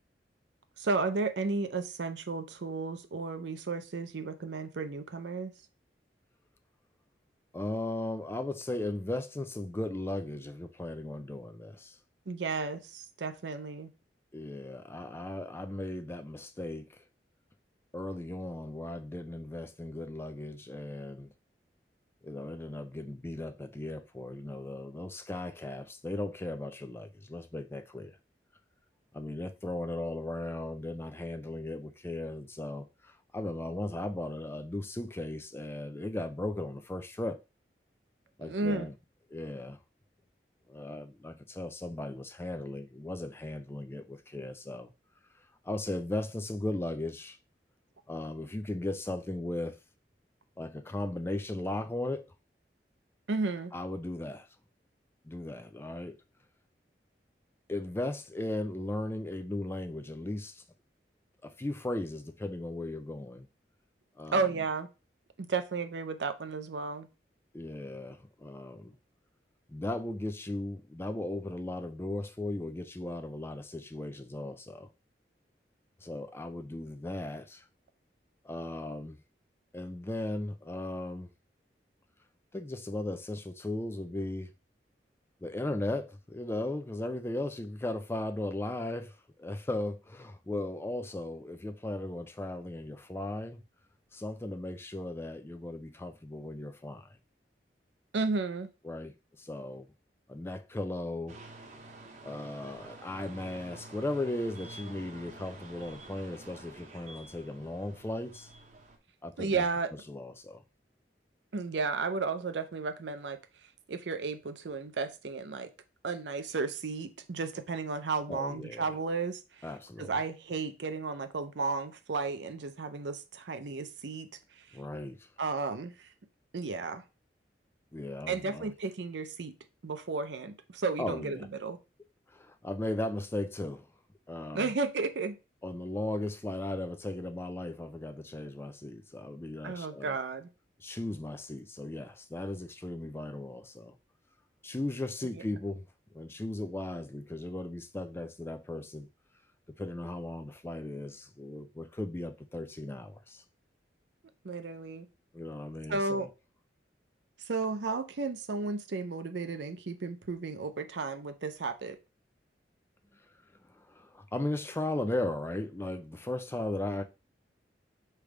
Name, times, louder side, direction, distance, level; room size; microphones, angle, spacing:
voice 1, 0.8-5.5 12.3-13.9 38.4-38.9 53.3-53.7 64.3-64.9 65.4-67.1 98.1-98.7 109.4-109.9 111.5-113.4 113.9-115.7 116.0-119.6 120.0-124.3 124.6-124.7 125.4-126.1 126.5-127.0 128.3-129.5 129.8-131.8 134.5-135.4 139.6-140.5 154.4-155.1 155.9-156.3 157.4-162.0, right 4 dB, 85° right, 0.6 m, -33 dB
voice 2, 7.5-12.0 14.3-17.0 17.9-21.3 22.2-28.2 29.1-37.4 38.4-38.9 39.3-39.8 40.7-44.9 45.6-47.4 48.1-49.8 50.6-52.2 53.7-54.5 55.2-56.2 57.7-60.6 61.4-63.5 64.2-64.5 67.5-68.9 69.7-74.9 76.0-77.7 78.4-79.2 79.7-81.3 82.5-84.5 85.4-93.6 94.1-97.2 98.8-99.9 100.3-101.4 102.2-108.5 109.2-109.7 110.1-110.6 118.3-118.9 119.6-120.1 124.7-125.3 127.9-128.7 131.0-131.5 132.3-133.9 134.3-134.7 135.6-140.2 140.8-143.9 144.6-145.8 146.1-149.1 149.8-153.4 155.3-156.3 163.7-167.0, left 1 dB, 15° left, 0.4 m, -37 dB
Train Station Ambience, 101.3-109.0, right 2 dB, 45° right, 0.9 m, -49 dB
3.3 x 3.2 x 4.8 m
head